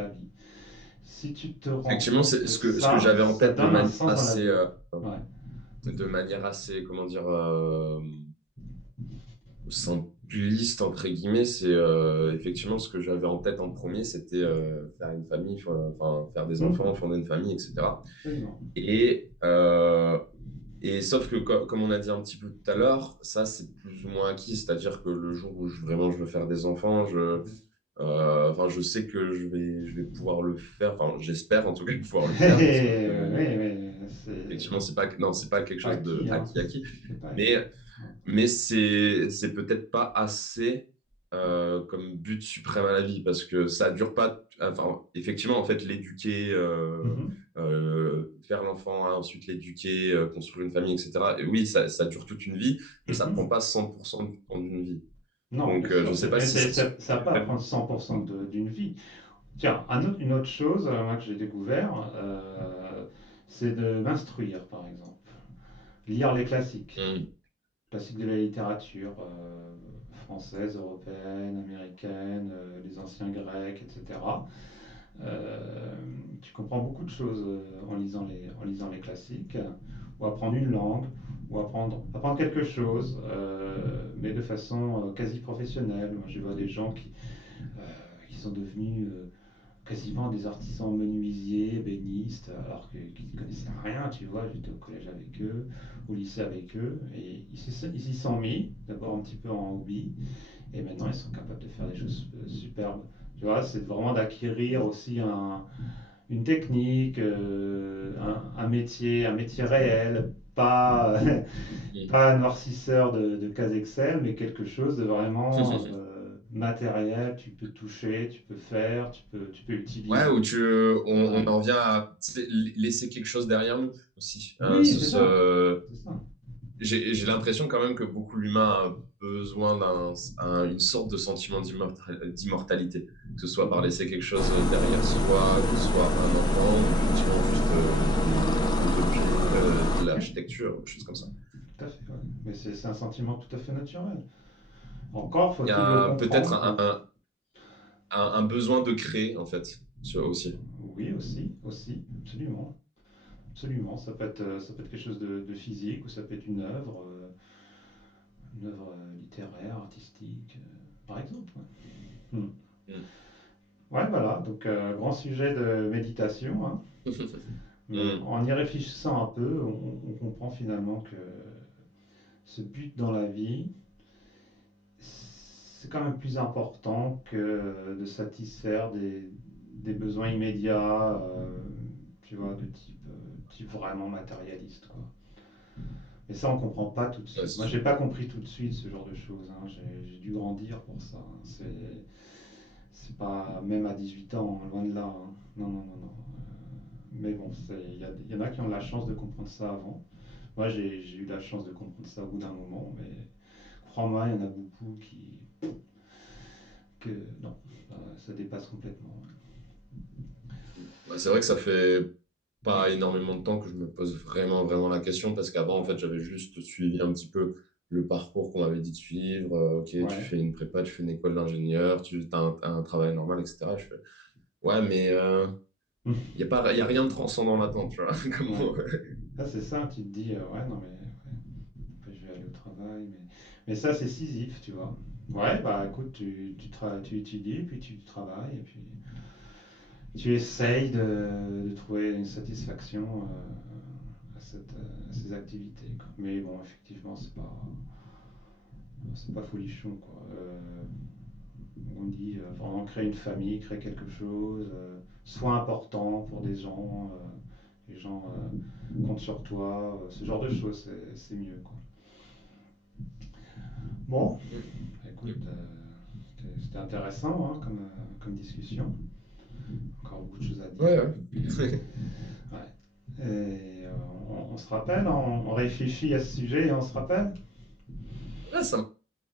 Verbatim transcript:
Si tu te rends Effectivement, c'est ce que, ce que j'avais en tête de, man assez, euh, ouais. de manière assez, comment dire, euh, simpliste, entre guillemets, c'est euh, effectivement ce que j'avais en tête en premier, c'était euh, faire une famille, enfin faire des enfants, fonder une famille, et cetera. Et, euh, et sauf que, comme on a dit un petit peu tout à l'heure, ça c'est plus ou moins acquis, c'est-à-dire que le jour où je, vraiment je veux faire des enfants, je... Euh, enfin, je sais que je vais, je vais pouvoir le faire. Enfin, j'espère en tout cas pouvoir le faire. Que, oui, oui, effectivement, c'est pas, non, c'est pas quelque chose acquis, de acquis, hein. acquis. Mais, mais c'est, c'est peut-être pas assez euh, comme but suprême à la vie parce que ça dure pas. Enfin, effectivement, en fait, l'éduquer, euh, mm-hmm. euh, faire l'enfant, hein, ensuite l'éduquer, euh, construire une famille, et cetera. Et oui, ça, ça dure toute une vie, mais mm-hmm. ça prend pas cent pour cent du temps d'une vie. Non, donc euh, je ne sais pas si ça ne va pas prendre cent pour cent d'une vie. Tiens, un autre, une autre chose euh, moi, que j'ai découvert, euh, c'est de m'instruire, par exemple. Lire les classiques. Mm. Classiques de la littérature euh, française, européenne, américaine, euh, les anciens grecs, et cetera. Euh, tu comprends beaucoup de choses en lisant les, en lisant les classiques. Ou apprendre une langue, ou apprendre, apprendre quelque chose, euh, mais de façon euh, quasi professionnelle. Moi, je vois des gens qui, euh, qui sont devenus euh, quasiment des artisans menuisiers, ébénistes, alors qu'ils ne connaissaient rien, tu vois. J'étais au collège avec eux, au lycée avec eux, et ils s'y sont mis, d'abord un petit peu en hobby, et maintenant ils sont capables de faire des choses euh, superbes. Tu vois, c'est vraiment d'acquérir aussi un... une technique, euh, un, un métier, un métier réel, pas, pas un noircisseur de, de cases Excel, mais quelque chose de vraiment euh, matériel. Tu peux toucher, tu peux faire, tu peux, tu peux utiliser. Ouais, ou tu, on, on en vient à laisser quelque chose derrière nous aussi. Oui, hein, c'est ce, ça. Euh, ça. J'ai l'impression quand même que beaucoup l'humain a besoin d'une sorte de sentiment d'immortalité, que ce soit par laisser quelque chose derrière soi, que ce soit un enfant, ou effectivement juste euh, depuis euh, de l'architecture, quelque chose comme ça. Tout à fait, ouais. Mais c'est un sentiment tout à fait naturel. Encore, faut-il le comprendre. Il y a peut-être un, un, un, un besoin de créer, en fait, aussi. Oui, aussi, aussi, absolument. Absolument, ça peut être, ça peut être quelque chose de, de physique ou ça peut être une œuvre, euh, une œuvre littéraire, artistique, euh, par exemple. Ouais, hmm. mm. ouais voilà, donc euh, grand sujet de méditation. Hein. mm. En y réfléchissant un peu, on, on comprend finalement que ce but dans la vie, c'est quand même plus important que de satisfaire des, des besoins immédiats, euh, tu vois, de type, euh, type vraiment matérialiste, quoi. Mais ça, on ne comprend pas tout de suite. Moi, je n'ai pas compris tout de suite ce genre de choses. Hein. J'ai dû grandir pour ça. Hein. C'est pas même à dix-huit ans, hein, loin de là. Hein. Non, non, non, non. Euh, mais bon, il y, y en a qui ont la chance de comprendre ça avant. Moi, j'ai eu la chance de comprendre ça au bout d'un moment. Mais crois-moi, il y en a beaucoup qui... que non, ça dépasse complètement. Bah, c'est vrai que ça fait pas énormément de temps que je me pose vraiment, vraiment la question, parce qu'avant, en fait, j'avais juste suivi un petit peu le parcours qu'on m'avait dit de suivre. Euh, ok, ouais. Tu fais une prépa, tu fais une école d'ingénieur, tu as un, un travail normal, et cetera. Je fais, ouais, mais il euh, n'y a, a rien de transcendant là-dedans, tu vois. Comment... ah, c'est ça, tu te dis, euh, ouais, non, mais ouais, je vais aller au travail, mais, mais ça, c'est Sisyphe, tu vois. Ouais, bah écoute, tu, tu, tu étudies, puis tu travailles, et puis tu essayes de, de trouver une satisfaction euh, à, cette, à ces activités, quoi. Mais bon, effectivement, c'est pas, c'est pas folichon, quoi. Euh, on dit, euh, vraiment créer une famille, créer quelque chose, euh, soit important pour des gens, euh, les gens euh, comptent sur toi, euh, ce genre de choses, c'est mieux, quoi. Bon, écoute, euh, c'était intéressant, hein, comme, euh, comme discussion. Encore beaucoup de choses à dire. Ouais, ouais. ouais. Et euh, on, on se rappelle, on, on réfléchit à ce sujet et on se rappelle. Ouais, ça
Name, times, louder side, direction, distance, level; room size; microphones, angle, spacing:
voice 1, 0.0-3.1 3.4-4.6 5.0-6.1 8.6-9.2 9.6-9.9 12.5-12.8 13.8-13.9 14.5-14.6 16.6-16.9 17.7-17.8 18.2-19.0 20.5-20.9 21.2-21.3 24.0-24.1 27.4-27.5 29.9-30.3 32.2-34.8 35.8-37.4 38.0-38.2 47.0-47.3 53.1-53.5 55.5-67.0 67.9-110.3 110.6-120.4 121.2-121.4 124.6-125.3 126.0-126.2 126.5-126.8 127.2-127.3 130.2-130.6 131.5-131.6 133.6-133.9 137.3-137.4 140.1-140.4 140.9-141.4 141.8-146.8 147.5-147.9 150.0-150.2 150.8-152.7 153.1-158.1 158.5-162.5 162.9-163.5 163.9-167.0 167.4-167.5 167.9-171.6 172.1-173.7 174.3-174.4 175.0-185.1 185.4-205.7 206.0-209.6 209.9-211.3 212.7-212.9 215.7-216.0 220.0-220.3 226.0-226.4 227.6-228.7 229.1-255.0 255.3-261.8 262.0-262.6 263.3-269.0 269.4-271.0 271.3-272.7 273.1-278.6, equal, 40° left, 2.1 m, -32 dB
voice 2, 1.9-4.7 4.9-5.0 5.9-8.3 9.7-10.0 10.3-17.9 18.8-20.2 20.8-27.4 28.0-32.6 33.1-33.4 34.5-36.6 37.4-37.6 38.2-40.8 41.3-47.2 47.6-55.0 55.6-56.8 57.3-57.5 67.0-67.3 104.7-104.8 111.9-112.1 115.6-115.8 120.1-125.8 126.8-129.0 129.2-133.0 133.4-140.2 140.5-141.2 145.7-146.9 148.1-149.7 150.0-150.5 162.9-163.0 167.1-167.4 167.9-168.2 187.4-187.7 210.8-212.1 212.6-217.5 217.9-224.0 224.6-225.5 226.4-229.0 265.3-265.4 270.8-271.1 271.4-271.8 278.5-278.8, right 2 dB, 65° right, 0.8 m, -27 dB
sound 1, 134.3-140.0, left 1 dB, 25° left, 0.5 m, -24 dB
4.5 x 3.1 x 3.6 m
head